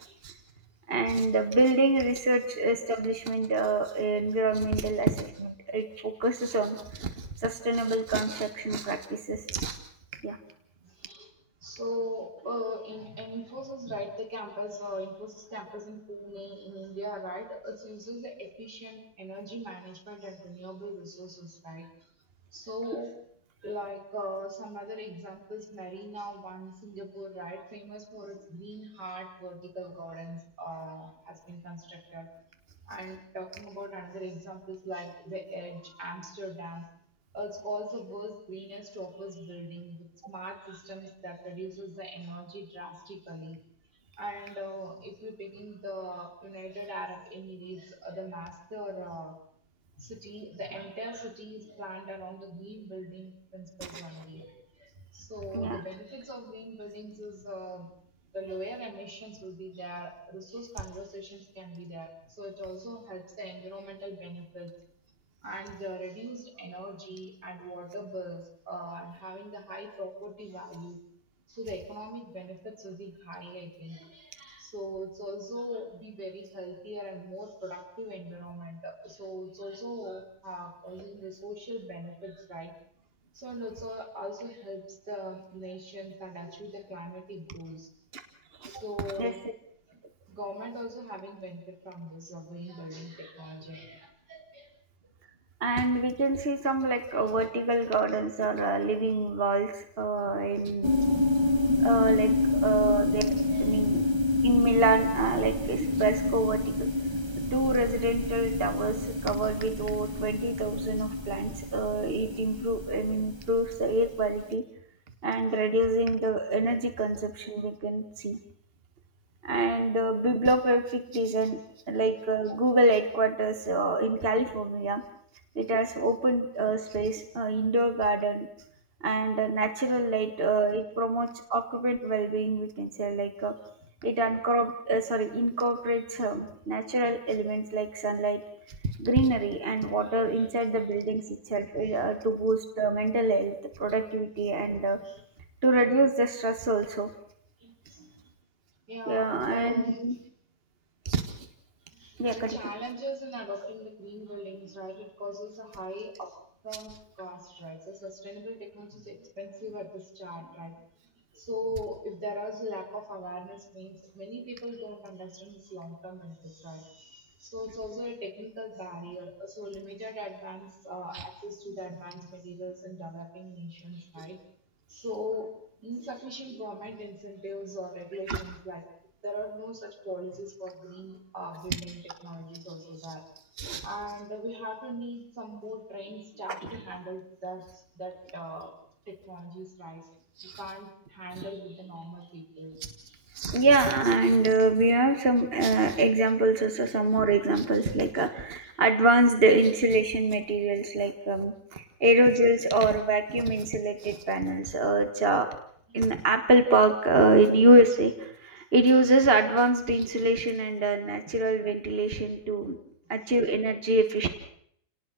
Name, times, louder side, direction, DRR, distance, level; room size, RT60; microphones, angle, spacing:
voice 1, 0.9-9.8 10.2-10.4 55.5-55.8 88.6-88.8 89.2-89.3 95.6-100.9 101.8-102.3 102.6-104.1 104.4-106.9 107.4-114.6 115.2-118.4 119.4-121.6 121.9-125.0 125.6-128.5 129.0-133.5 134.0-138.4 139.0-145.0 145.6-147.1 149.1-149.7 150.0-150.1 151.1-151.5 152.2-152.5 171.1-171.2 178.3-178.4 183.6-183.8 190.4-190.6 193.3-205.5 205.9-212.8 213.1-214.3, right 2 dB, 35° right, 7 dB, 1.8 m, -25 dB
voice 2, 10.8-11.3 11.6-21.9 22.5-23.1 23.6-32.3 32.9-36.9 37.3-43.6 44.2-49.4 50.0-57.9 58.3-64.7 65.4-71.0 71.5-82.7 83.3-87.9 88.6-89.4 89.9-90.0 90.3-94.7 100.2-100.6 103.2-103.9 115.4-115.5 116.6-116.8 123.1-123.2 129.9-130.0 140.0-140.9 141.9-142.0 143.8-143.9 145.0-145.2 147.6-148.3 148.9-150.2 151.9-156.3 156.6-160.8 161.3-174.4 174.9-175.5 175.8-178.8 179.2-183.2 183.8-188.7 189.1-190.1 190.4-192.8 193.0-193.2 205.9-206.1 207.5-207.6, equal, 70° right, 1 dB, 5.6 m, -40 dB
sound 1, 100.8-114.2, left 2 dB, 15° right, 1.7 m, -28 dB
29.0 x 19.5 x 6.0 m, 0.63 s
omnidirectional pair, 1.9 m